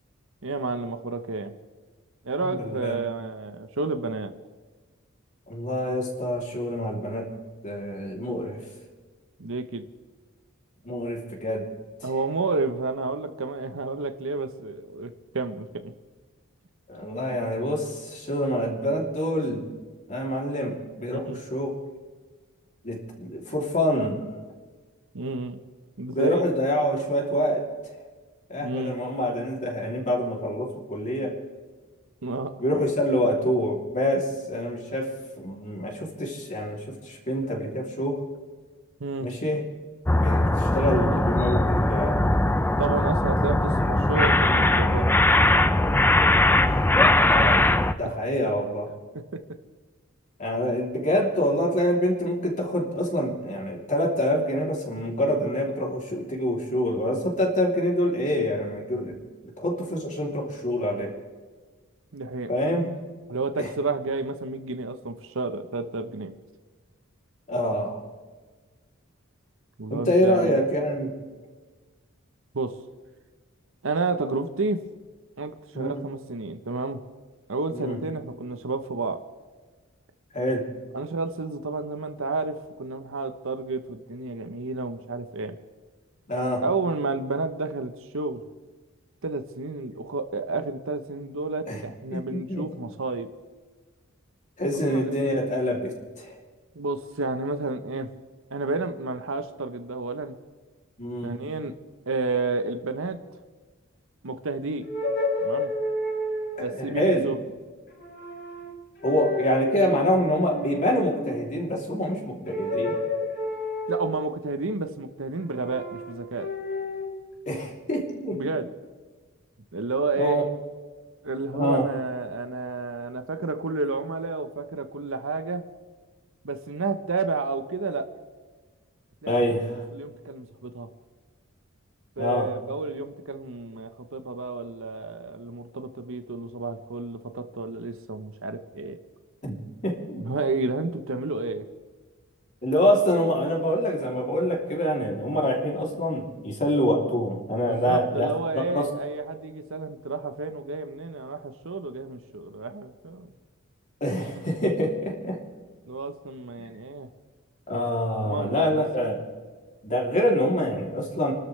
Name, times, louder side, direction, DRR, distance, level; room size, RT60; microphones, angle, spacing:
voice 1, 0.4-1.5 2.2-4.3 9.4-9.8 12.0-15.9 21.1-21.4 25.1-25.6 26.0-26.4 28.6-29.0 32.2-32.5 39.0-39.3 42.8-45.1 49.3-49.4 50.7-50.8 62.1-62.5 63.3-66.3 69.8-70.6 72.5-72.7 73.8-74.8 75.4-77.0 77.5-79.2 80.9-85.6 86.6-88.4 89.2-93.3 94.7-95.2 96.7-98.1 98.5-100.3 101.2-101.8 102.1-103.2 104.2-104.9 105.4-105.7 106.6-107.4 113.9-116.5 118.3-118.7 119.7-120.5 121.2-125.6 126.4-128.1 129.2-129.6 129.9-130.9 132.2-139.0 140.2-141.7 147.7-153.3 155.8-157.1 158.2-159.1, right 3 dB, 65° right, 9 dB, 0.9 m, -30 dB
voice 2, 2.4-3.0 5.5-7.3 7.6-8.6 10.8-11.7 12.0-12.1 16.9-19.7 20.1-21.8 22.8-24.2 26.1-27.6 28.5-31.3 32.6-35.1 35.4-38.2 39.2-39.6 40.2-42.2 46.6-46.9 47.3-47.6 48.0-48.9 50.4-59.1 59.6-61.1 62.5-62.9 63.6-63.7 67.5-68.0 69.9-71.2 75.7-76.0 77.7-78.0 80.3-80.7 86.3-86.6 91.7-91.8 92.1-92.6 94.6-96.4 101.0-101.4 106.6-107.3 109.0-113.0 117.5-118.4 120.2-120.4 121.5-121.8 129.3-129.9 132.2-132.5 139.4-139.5 139.8-140.2 142.6-148.3 148.7-148.9 154.0-155.4 157.7-159.2 159.8-161.3, equal, 35° left, -1 dB, 3.0 m, -26 dB
sound 1, 40.1-47.9, left 2 dB, 10° left, 0.5 m, -20 dB
sound 2, 104.8-106.7 108.0-108.7 109.0-109.9 110.3-111.5 112.5-114.3 115.4-117.1, left 1 dB, 55° left, 6.1 m, -31 dB
29.0 x 13.0 x 3.3 m, 1.4 s
head